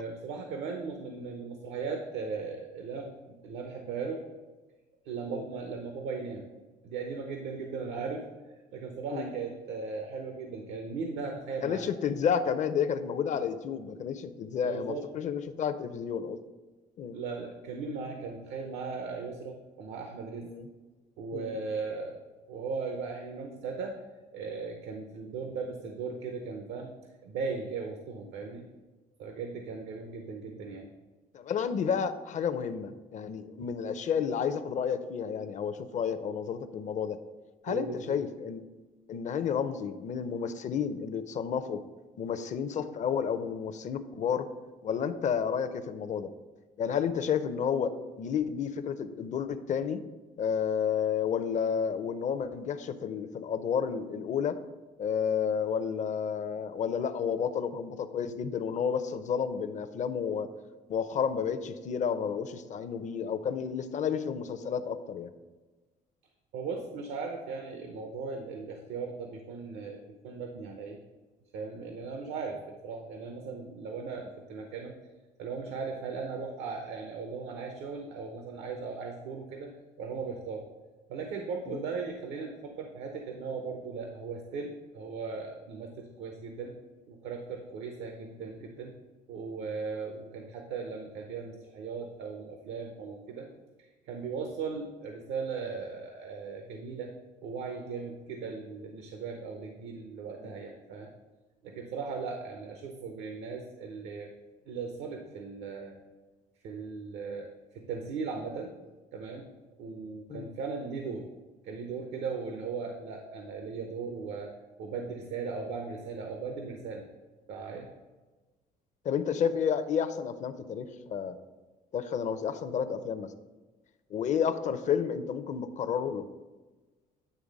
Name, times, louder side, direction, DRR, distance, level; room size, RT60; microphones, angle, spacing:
voice 1, 0.0-4.3 5.1-6.4 6.8-8.3 8.7-11.9 14.6-15.1 17.1-20.5 21.2-22.2 22.5-24.0 24.3-26.9 27.2-28.7 29.2-30.9 37.7-38.2 66.5-71.0 71.5-75.0 75.4-79.7 80.0-80.7 81.1-86.8 87.1-89.0 89.3-93.5 93.8-97.1 97.4-101.1 101.6-104.3 104.7-105.9 106.6-108.8 109.1-109.5 109.8-111.3 111.6-114.5 114.8-117.0 117.5-117.9, right 5 dB, 85° right, 4 dB, 0.8 m, -38 dB
voice 2, 11.6-16.4 17.0-17.2 20.4-20.7 21.3-21.6 31.3-37.2 37.6-38.6 39.1-41.8 42.2-44.5 44.8-46.3 46.8-50.0 50.4-54.6 55.0-60.5 60.9-65.3 81.7-81.8 100.4-100.5 110.3-110.5 119.0-121.4 121.9-123.3 124.1-126.3, left 7 dB, 45° left, 11 dB, 0.6 m, -31 dB
9.5 x 3.3 x 5.2 m, 1.2 s
cardioid pair, 110°, 17 cm